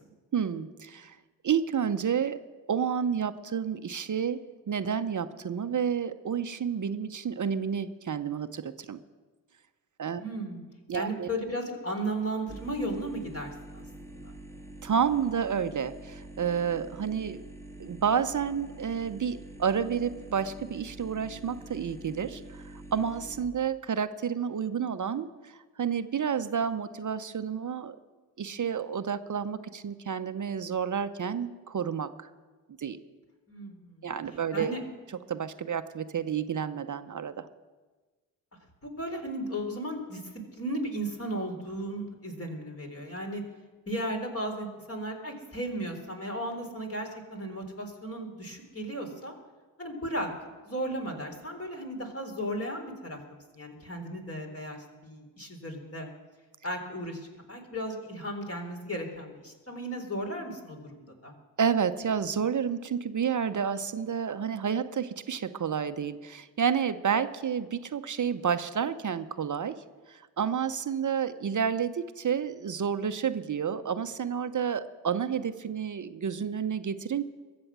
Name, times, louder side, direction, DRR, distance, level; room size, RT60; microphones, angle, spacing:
voice 1, 0.3-1.2 1.4-2.4 2.7-4.4 4.7-9.0 10.0-10.2 10.9-11.3 14.8-17.4 17.8-22.6 22.9-25.5 25.8-27.9 28.4-32.1 32.8-33.0 34.0-34.7 35.3-37.5 61.6-69.8 70.1-77.2, right 7 dB, 35° right, 11 dB, 0.8 m, -30 dB
voice 2, 10.2-10.6 10.9-14.3 33.5-34.0 34.5-34.8 38.8-40.2 40.5-43.4 43.9-49.3 49.8-50.3 50.6-56.1 56.6-61.3, right 1 dB, 25° left, 3 dB, 3.9 m, -35 dB
sound 1, 12.5-23.4, right 1 dB, 5° left, 2.2 m, -46 dB
22.5 x 7.8 x 6.2 m, 1.3 s
hypercardioid pair, 40°, 50 cm